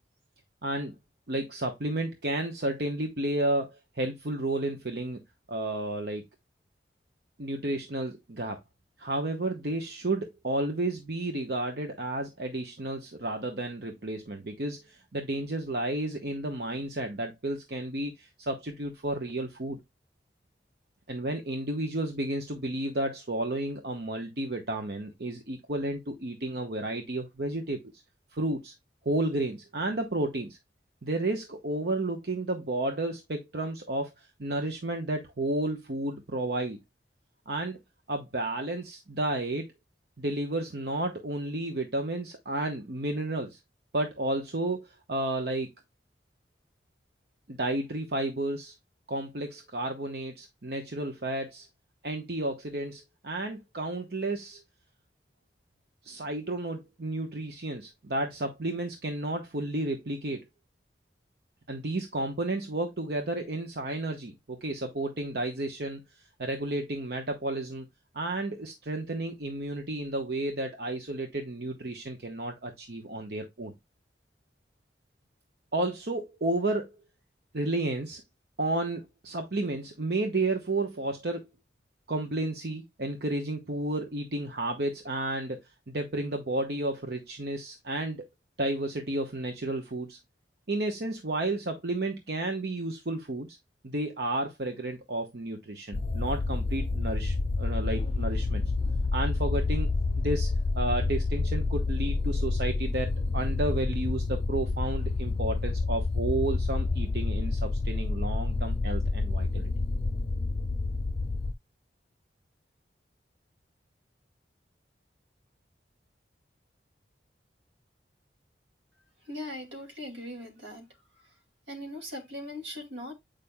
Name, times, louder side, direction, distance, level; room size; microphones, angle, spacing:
voice 1, 0.6-1.0 1.3-5.2 5.5-6.3 7.4-8.6 9.0-19.8 21.1-27.8 28.3-28.7 29.0-30.6 31.0-36.8 37.5-37.8 38.1-39.7 40.2-43.6 43.9-45.7 47.5-48.7 49.1-51.7 52.0-54.6 56.0-60.4 61.7-66.0 66.4-67.9 68.1-73.7 75.7-77.0 77.5-78.2 78.6-81.5 82.1-85.6 85.9-88.2 88.6-90.2 90.7-93.5 93.8-98.6 99.1-99.9 100.2-103.1 103.3-109.7, right 2 dB, 60° right, 0.9 m, -32 dB
sound 1, 95.9-111.5, left 3 dB, 35° left, 0.3 m, -28 dB
voice 2, 119.3-120.9 121.7-123.1, left 1 dB, 85° right, 2.3 m, -39 dB
8.6 x 5.1 x 2.2 m
head